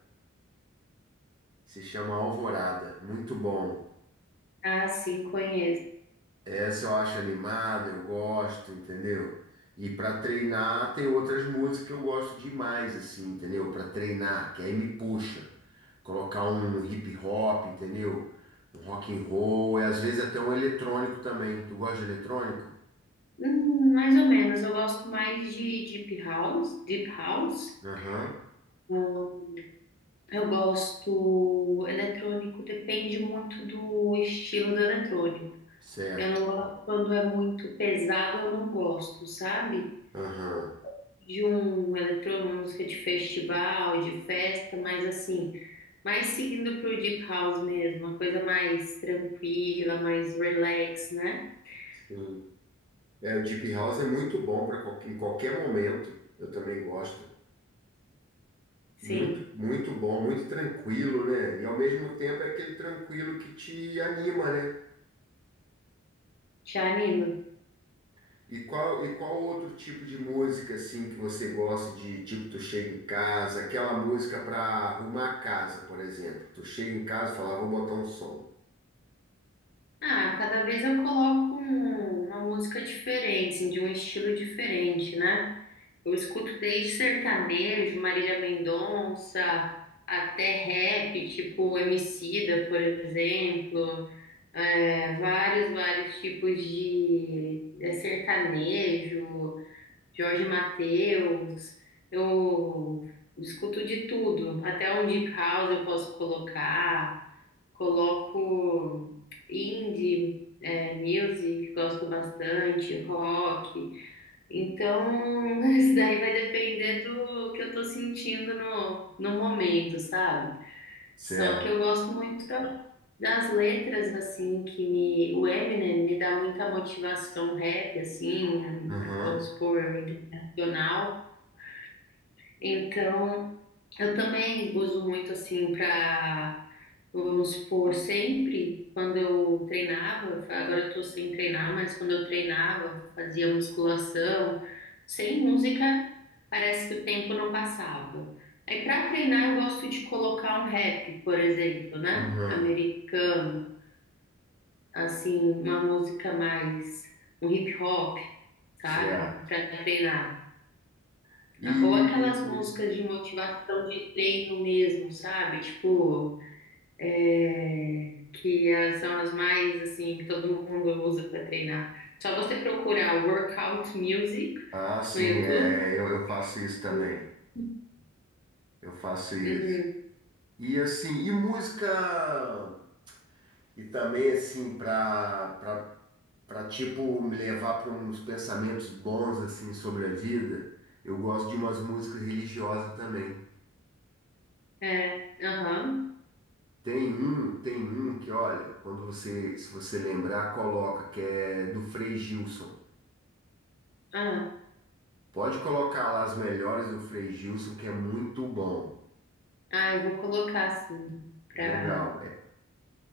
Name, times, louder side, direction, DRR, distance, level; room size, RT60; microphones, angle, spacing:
voice 1, 1.7-3.8 6.5-9.3 9.8-15.5 16.0-18.3 18.7-22.7 27.8-28.3 35.8-36.2 40.1-40.7 52.1-52.4 53.2-57.3 59.0-59.3 59.5-64.7 68.5-78.4 121.2-121.6 128.9-129.4 152.1-152.6 158.9-159.3 161.6-162.7 174.7-177.2 178.8-179.8 180.6-182.8 183.8-185.8 186.5-190.6 191.0-193.4 196.8-202.7 205.3-208.9 211.5-212.3, equal, 20° right, -3 dB, 0.8 m, -31 dB
voice 2, 4.6-5.8 23.4-28.3 28.9-29.6 30.3-35.5 36.2-39.9 41.3-52.0 59.0-59.4 66.7-67.4 80.0-85.5 86.0-89.8 90.1-94.3 94.5-99.8 100.1-101.7 102.1-103.1 103.4-107.2 107.8-109.2 109.5-114.2 114.5-121.0 121.4-122.7 123.2-131.1 131.6-131.9 132.6-133.5 133.9-136.8 137.1-146.1 146.5-148.3 148.7-153.7 154.9-156.9 157.4-158.3 158.8-160.4 161.6-166.6 167.0-174.8 175.1-175.8 176.9-177.1 177.5-177.7 179.4-179.9 194.8-196.0 204.1-204.5 209.7-211.2 211.6-212.0, left 2 dB, 50° left, 1 dB, 0.9 m, -29 dB
3.9 x 3.2 x 3.4 m, 0.75 s
head